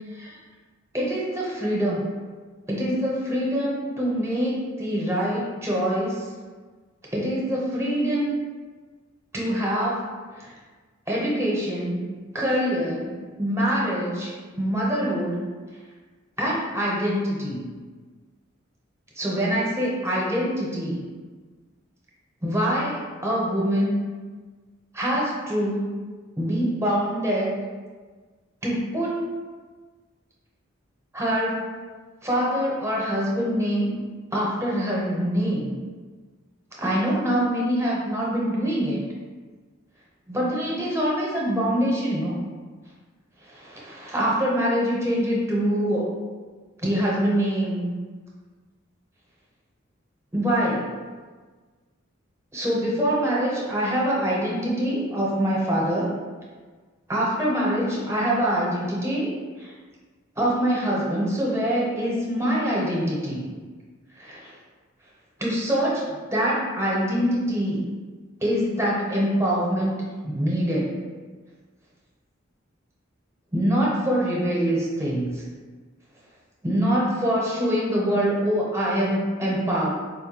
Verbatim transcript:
It is the freedom. It is the freedom to make the right choice. It is the freedom to have education, career, marriage, motherhood, and identity. So, when I say identity, why a woman has to be bounded to put her father or husband name after her name. I know now many have not been doing it, but then it is always a foundation, no? After marriage, you change it to the husband name. Why? So before marriage, I have an identity of my father. After marriage, I have an identity of my husband. So where is my identity? To search that identity is that empowerment needed, not for rebellious things, not for showing the world, oh, I am empowered.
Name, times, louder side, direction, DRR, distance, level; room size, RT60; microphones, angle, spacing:
voice 1, 0.9-2.0 2.7-6.2 7.1-8.3 9.3-10.1 10.4-10.5 11.1-12.0 12.3-15.4 16.4-17.6 19.2-21.0 22.4-23.0 23.2-24.0 24.9-25.8 26.4-27.5 28.6-29.2 31.1-31.6 32.2-33.9 34.3-35.7 36.8-39.0 40.3-42.4 43.5-46.1 46.8-47.9 50.3-50.9 52.5-56.1 57.1-59.3 59.6-59.7 60.4-63.4 64.2-64.5 65.4-67.8 68.4-69.9 70.2-70.9 73.5-75.4 76.6-79.9, equal, 15° right, -5 dB, 0.7 m, -24 dB
4.5 x 2.2 x 2.8 m, 1.4 s
head